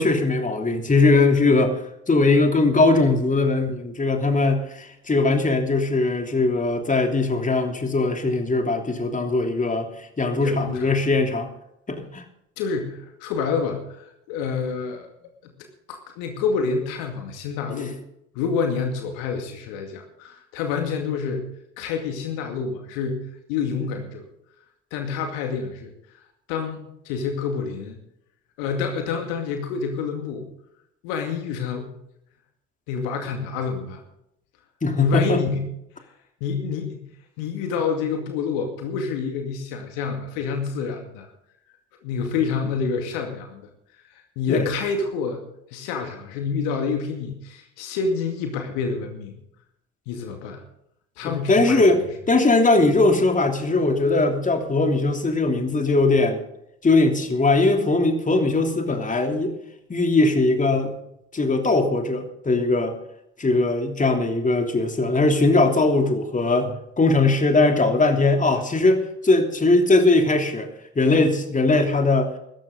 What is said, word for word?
确实没毛病。其实这个作为一个更高种族的文明，这个他们这个完全就是这个在地球上去做的事情，就是把地球当做一个养猪场、一个实验场。就是说白了吧，呃，那哥布林探访新大陆，如果你按左派的叙事来讲，他完全都是开辟新大陆嘛，是一个勇敢者。但他拍的电影是，当这些哥布林，呃，当当当这些哥这哥伦布，万一遇上那个瓦坎达怎么办？万一你你你你遇到这个部落不是一个你想象的非常自然的，那个非常的这个善良的，你的开拓下场是你遇到了一个比你先进一百倍的文明，你怎么办？他们但是但是按照你这种说法，其实我觉得叫普罗米修斯这个名字就有点就有点奇怪，因为普罗米普罗米修斯本来寓意是一个这个盗火者的一个这个这样的一个角色，他是寻找造物主和工程师，但是找了半天哦，其实最其实在最一开始，人类人类他的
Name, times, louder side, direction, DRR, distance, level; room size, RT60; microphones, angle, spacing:
voice 1, 0.0-1.8 2.1-11.5 11.9-12.2 34.8-35.4 44.5-44.7 51.2-52.0 52.3-56.4 56.8-59.5 59.9-61.0 61.3-63.0 63.4-70.7 70.9-72.3, left 2 dB, 20° left, 4 dB, 3.0 m, -20 dB
voice 2, 10.4-10.9 12.6-15.1 15.4-15.5 15.9-18.0 18.3-21.4 21.8-24.3 24.9-25.9 26.5-28.0 28.6-30.5 31.0-31.9 32.9-34.0 35.0-35.6 36.4-37.0 37.4-41.3 42.0-43.6 44.1-45.4 45.7-49.4 50.1-50.6 51.2-51.8, left 5 dB, 65° left, 5 dB, 2.3 m, -28 dB
17.5 x 14.0 x 3.9 m, 0.78 s
figure-of-eight pair, 55°, 35 cm